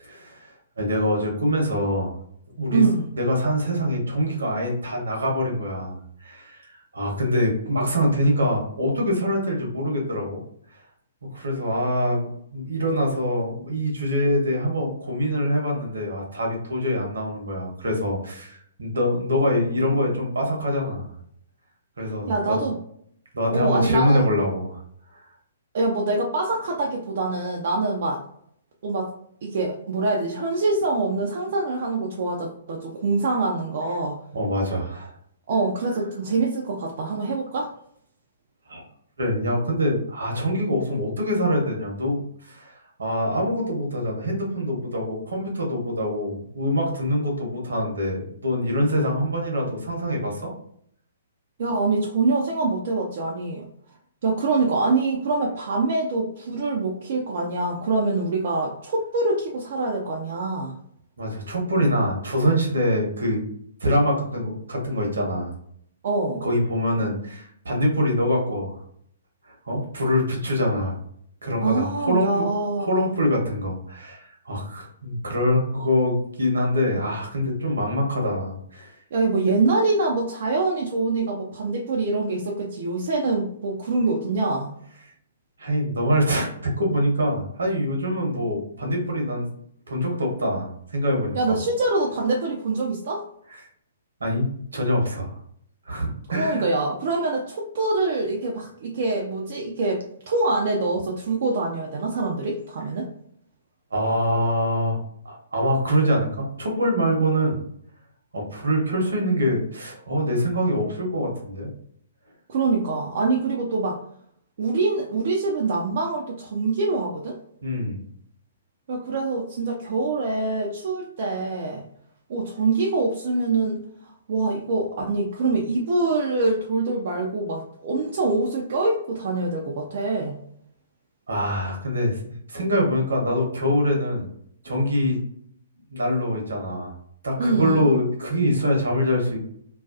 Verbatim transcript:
아니, 내가 어제 꿈에서 우리 응. 내가 산 세상에 전기가 아예 다 나가버린 거야. 아, 근데 막상 되니까 어떻게 살아야 될지 모르겠더라고. 어, 그래서 아, 일어나서 이 주제에 대해 한번 고민을 해봤는데 아, 답이 도저히 안 나오는 거야. 그래서 너, 너가 이런 거에 좀 빠삭하잖아. 그래서 야, 너, 나도, 너한테 어, 한번 아니, 질문해 나는, 보려고. 야, 뭐 내가 빠삭하다기보다는 나는 막, 어, 막, 이게, 뭐라 해야 되지? 현실성 없는 상상을 하는 거 좋아하잖아. 좀 공상하는 거. 어, 맞아. 어, 그래서 좀 재밌을 것 같다. 한번 해볼까? 그래, 야, 근데, 아, 전기가 없으면 어떻게 살아야 되냐? 너, 아, 아무것도 못하잖아. 핸드폰도 못하고, 컴퓨터도 못하고, 음악 듣는 것도 못하는데, 넌 이런 세상 한 번이라도 상상해봤어? 야, 아니, 전혀 생각 못 해봤지. 아니, 야, 그러니까. 아니, 그러면 밤에도 불을 못 켤 거 아니야? 그러면 우리가 촛불을 켜고 살아야 될 거 아니야? 맞아. 촛불이나 조선시대 그 드라마 같은 거, 같은 거 있잖아. 어. 거기 보면은 반딧불이 넣어갖고, 어? 불을 비추잖아. 그런 거잖아. 아, 호롱불, 야. 호롱불 같은 거. 아, 그- 그럴 거긴 한데, 아, 근데 좀 막막하다. 야, 뭐 옛날이나 뭐 자연이 좋으니까 뭐 반딧불이 이런 게 있었겠지. 요새는 뭐 그런 게 어딨냐? 하이, 너 말 듣고 보니까, 아니, 요즘은 뭐 반딧불이 난 본 적도 없다. 야, 나 생각해보니까. 실제로도 반딧불이 본 적 있어? 아니, 전혀 없어. 그러니까, 야. 그러면은 촛불을 이렇게 막, 이게 뭐지? 이게 통 안에 넣어서 들고 다녀야 되나? 사람들이? 밤에는? 아, 아마 그러지 않을까? 촛불 말고는 어, 불을 켤 수 있는 게, 어, 내 생각에 없을 것 같은데. 그러니까. 아니, 그리고 또 막, 우리, 우리 집은 난방을 또 전기로 하거든? 음, 야, 그래서 진짜 겨울에 추울 때, 어, 전기가 없으면은, 와, 이거, 아니, 그러면 이불을 돌돌 말고 막 엄청 옷을 껴입고 다녀야 될 것 같아. 아, 근데 생각해보니까 나도 겨울에는 전기 난로 있잖아. 딱 응, 응. 그걸로, 그게 있어야 잠을 잘 수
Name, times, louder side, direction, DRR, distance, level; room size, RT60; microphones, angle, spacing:
voice 1, 0.0-2.1 2.6-2.8 3.1-10.4 11.3-21.2 22.0-22.6 23.3-24.8 25.1-25.2 34.3-35.1 38.7-38.8 39.2-50.5 61.2-63.5 63.8-65.5 66.4-68.8 69.5-71.0 71.4-72.5 72.8-78.9 85.6-89.5 89.9-91.6 94.2-95.3 95.9-96.7 103.9-105.0 105.2-107.6 108.3-111.7 117.6-118.0 131.3-134.3 134.6-135.2 135.9-136.9 137.2-139.6, equal, 70° right, 0 dB, 0.9 m, -24 dB
voice 2, 2.7-3.1 22.3-22.8 23.5-24.2 25.7-28.2 28.8-29.1 29.4-34.2 35.5-37.7 51.6-53.6 54.2-60.7 66.0-66.5 71.6-73.0 79.1-84.7 91.3-93.2 96.4-103.1 112.5-114.0 114.6-117.4 118.9-121.8 122.3-123.8 124.0-130.4 137.4-137.9, right 3 dB, 50° right, -1 dB, 0.4 m, -24 dB
2.4 x 2.2 x 2.3 m, 0.68 s
figure-of-eight pair, 120°, 0 cm